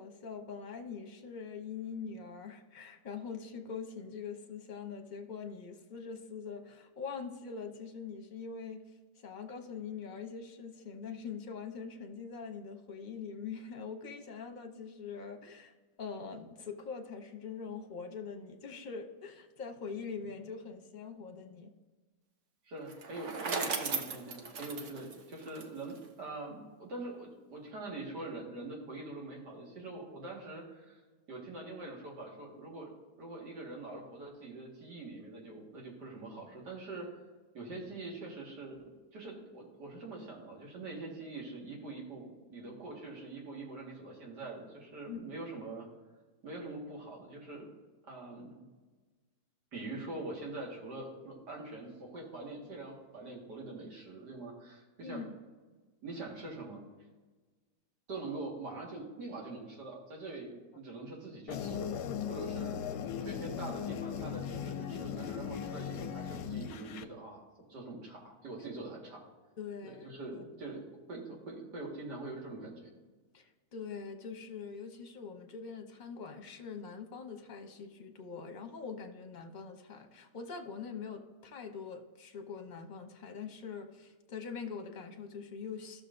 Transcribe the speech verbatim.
搞笑，本来你是以你女儿，然后去勾起这个思乡的，结果你撕着撕着忘记了，其实你是因为想要告诉你女儿一些事情，但是你却完全沉浸在了你的回忆里面。我可以想象到，其实，呃，此刻才是真正活着的你，就是在回忆里面就很鲜活的你。是很有很有趣的，很有趣的，就是人啊、呃，但是我我看到你说人人的回忆都是美好的，其实我我当时有听到另外一种说法，说如果如果一个人老是活在自己的记忆里面，那就那就不是什么好事。但是有些记忆确实是，就是我我是这么想的，就是那些记忆是一步一步，你的过去是一步一步让你走到现在的，就是没有什么没有什么不好的，就是嗯。比如说，我现在除了安全，我会怀念，非常怀念国内的美食，对吗？就像嗯你想吃什么，都能够马上就立马就能吃到，在这里你只能是自己去吃，或者是你去一些大的地方、大的城市去吃，但是然后吃了以后还是自己觉得啊，怎么做这么差，比我自己做的还差。对，对，就是就是会会会有经常会有这种感觉。对，就是尤其是我们这边的餐馆是南方的菜系居多，然后我感觉南方的菜，我在国内没有太多吃过南方菜，但是在这边给我的感受就是又咸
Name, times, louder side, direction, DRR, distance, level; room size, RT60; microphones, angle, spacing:
voice 1, 0.0-8.8 9.2-15.7 16.0-21.7 45.1-45.4 55.0-55.3 69.6-70.4 73.3-86.0, left 5 dB, 35° left, 4 dB, 0.8 m, -43 dB
voice 2, 22.6-31.0 31.3-32.9 33.2-37.1 37.5-45.9 46.4-47.7 48.1-48.6 49.7-55.2 56.0-56.8 58.1-61.9 62.3-62.8 63.2-69.2 69.8-70.8 71.1-72.9, right 2 dB, 85° right, -2 dB, 2.4 m, -44 dB
Bicycle, 22.8-26.1, right 5 dB, 55° right, 1.0 m, -37 dB
sound 1, 61.5-67.0, left 8 dB, 90° left, 1.2 m, -38 dB
14.5 x 6.5 x 2.6 m, 1.3 s
omnidirectional pair, 1.7 m